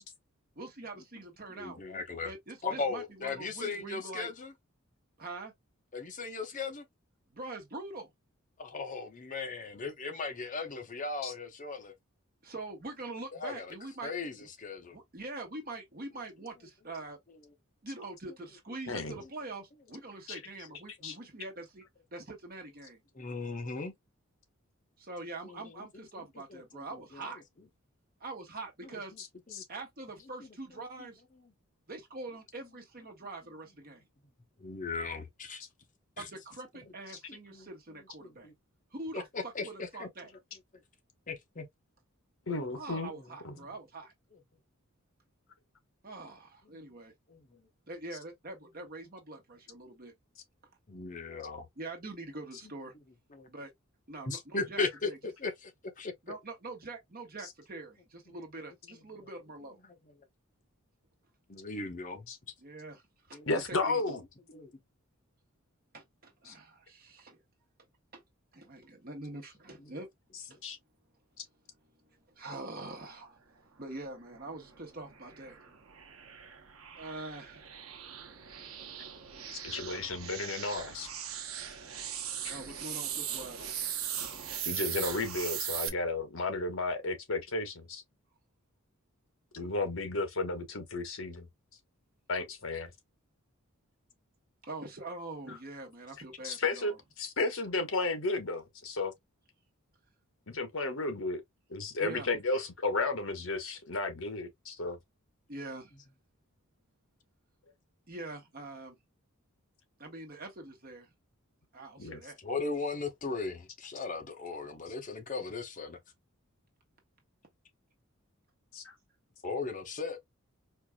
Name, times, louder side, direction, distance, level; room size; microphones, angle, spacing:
voice 1, 0.5-1.8 2.2-4.3 5.2-5.5 7.3-8.1 12.4-14.1 14.9-17.2 17.8-21.8 22.1-23.0 25.0-27.4 28.2-29.1 29.7-31.2 31.9-34.0 36.2-38.5 38.9-40.3 42.7-44.1 46.0-47.1 47.9-50.1 51.8-52.9 53.5-53.7 54.1-55.2 56.2-59.8 62.6-63.0 63.3-64.0 65.9-67.4 68.1-68.2 68.5-70.1 72.1-73.4 73.8-75.6 76.9-77.6 82.5-83.6 94.6-97.0 102.0-102.3 105.5-105.9 108.1-108.9 110.0-111.1 111.7-112.4, right 2 dB, 45° right, 1.2 m, -44 dB
voice 2, 1.5-2.3 2.6-4.5 5.9-6.8 8.6-11.9 13.3-13.7 14.0-15.0 23.1-23.9 25.4-27.2 28.9-29.0 29.5-29.6 34.6-35.6 36.2-36.3 37.5-37.7 38.2-38.5 39.1-40.1 41.3-41.7 43.1-43.7 46.7-46.8 47.3-47.6 50.9-51.7 53.3-53.5 54.3-55.7 56.0-56.1 61.5-62.3 63.3-63.5 64.5-64.7 69.8-69.9 112.4-116.0 119.4-120.2, left 4 dB, 40° left, 0.8 m, -37 dB
voice 3, 42.5-43.1 43.4-43.6 62.3-62.4 63.5-64.2 66.5-66.6 70.6-70.8 71.4-71.5 79.6-81.1 82.4-82.5 84.7-88.0 89.5-91.5 92.3-92.9 96.4-99.1 100.5-101.4 101.7-105.0 112.0-112.2 118.7-118.8, left 3 dB, 65° left, 1.1 m, -33 dB
sound 1, 74.3-85.9, right 9 dB, 75° right, 0.8 m, -39 dB
4.5 x 2.5 x 2.2 m
head